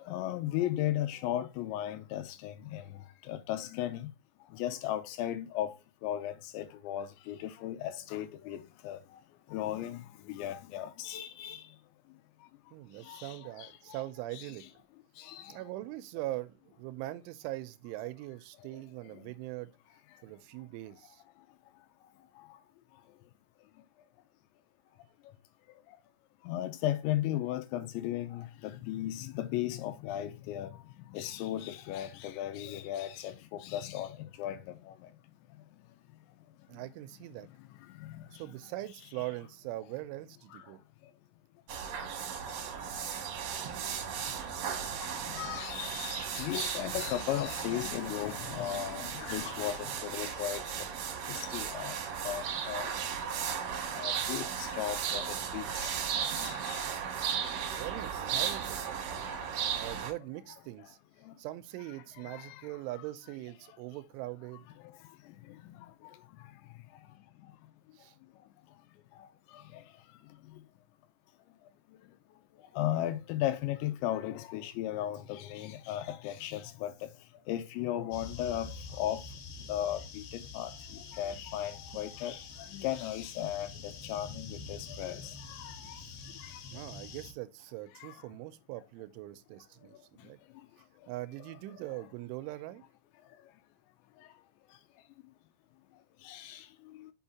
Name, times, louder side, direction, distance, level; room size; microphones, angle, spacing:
voice 1, 0.1-2.8 3.3-4.1 4.5-5.7 6.0-9.0 9.5-10.0 10.3-11.6 13.1-14.0 14.3-14.5 15.2-15.5 26.5-30.7 31.1-34.6 45.0-50.6 51.3-52.0 52.2-52.9 54.0-56.9 57.2-57.3 62.2-62.6 65.7-65.8 72.8-76.9 77.5-78.7 79.0-79.2 79.7-80.7 81.1-82.4 82.7-85.7 88.0-88.1 96.3-96.6 97.0-97.1, left 12 dB, 80° left, 2.9 m, -36 dB
voice 2, 12.7-14.6 15.5-19.7 20.2-21.2 36.7-37.5 38.3-40.8 57.7-58.8 59.7-61.0 61.4-64.6 68.0-68.1 81.9-82.0 86.0-86.2 86.7-90.4 91.1-92.8, right 16 dB, 85° right, 3.1 m, -41 dB
sound 1, 41.7-60.1, right 7 dB, 65° right, 2.3 m, -36 dB
sound 2, 78.1-87.3, left 4 dB, 65° left, 2.9 m, -46 dB
6.4 x 5.8 x 2.8 m
omnidirectional pair, 5.5 m